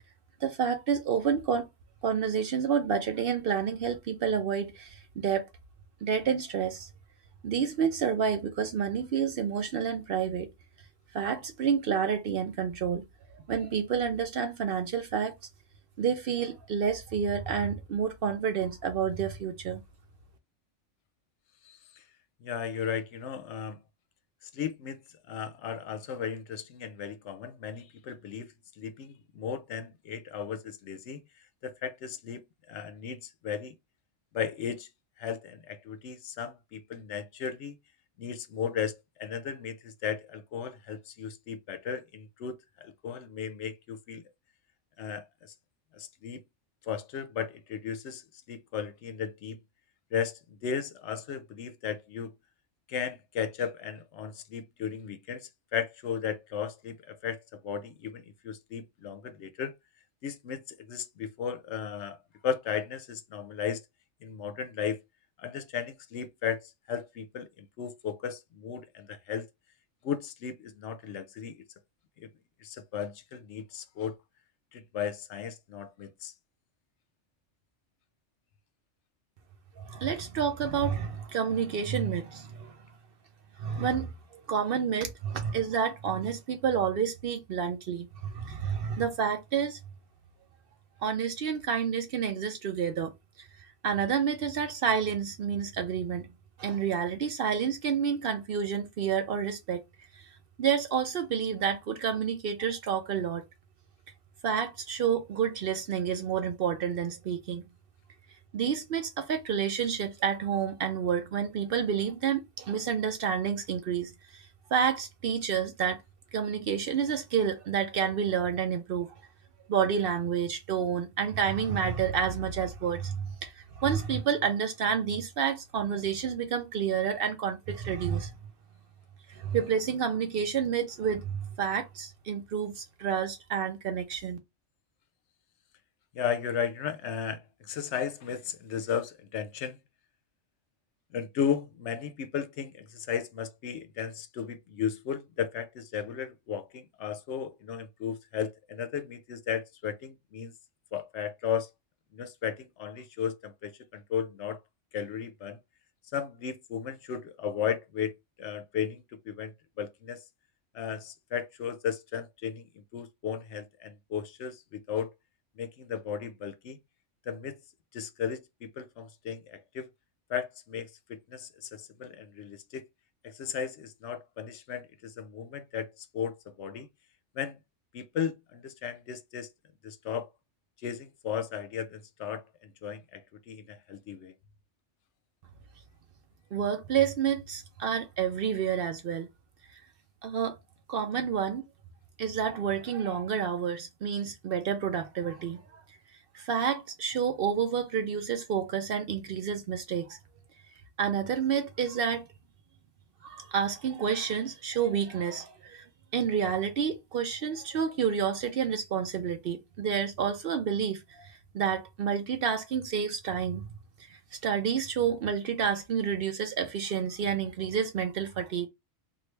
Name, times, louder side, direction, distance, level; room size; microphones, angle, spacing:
voice 1, 0.4-1.7 2.0-5.4 6.0-6.9 7.4-10.5 11.1-13.1 13.5-15.3 16.0-19.8 79.8-82.7 83.6-89.8 91.0-93.1 93.4-93.5 93.8-96.3 96.6-99.8 100.1-100.3 100.6-103.4 104.4-107.6 108.5-114.5 114.7-116.0 116.3-119.1 119.7-128.3 129.3-134.4 186.5-189.3 190.2-190.6 190.9-191.6 192.2-195.8 196.3-200.2 201.0-202.2 203.2-205.9 206.1-213.7 214.4-218.7, right 7 dB, 60° right, 0.6 m, -29 dB
voice 2, 21.6-22.0 22.4-23.8 24.5-25.0 25.3-31.2 31.6-33.7 34.3-34.9 35.2-37.8 38.2-44.2 45.0-45.2 45.9-46.4 46.9-48.2 48.5-49.6 50.1-52.3 52.9-59.7 60.2-62.2 62.4-63.8 64.2-65.0 65.4-69.5 70.0-71.6 72.2-72.3 72.6-74.2 74.7-76.3 136.1-139.8 141.1-150.5 150.9-151.7 152.1-154.6 154.9-155.6 156.1-160.2 160.7-165.1 165.6-166.8 167.3-167.5 167.9-169.9 170.3-172.8 173.2-176.9 177.4-177.6 177.9-179.5 179.8-180.3 180.8-184.3, left 8 dB, 75° left, 0.8 m, -35 dB
3.0 x 2.5 x 3.2 m
omnidirectional pair, 1.2 m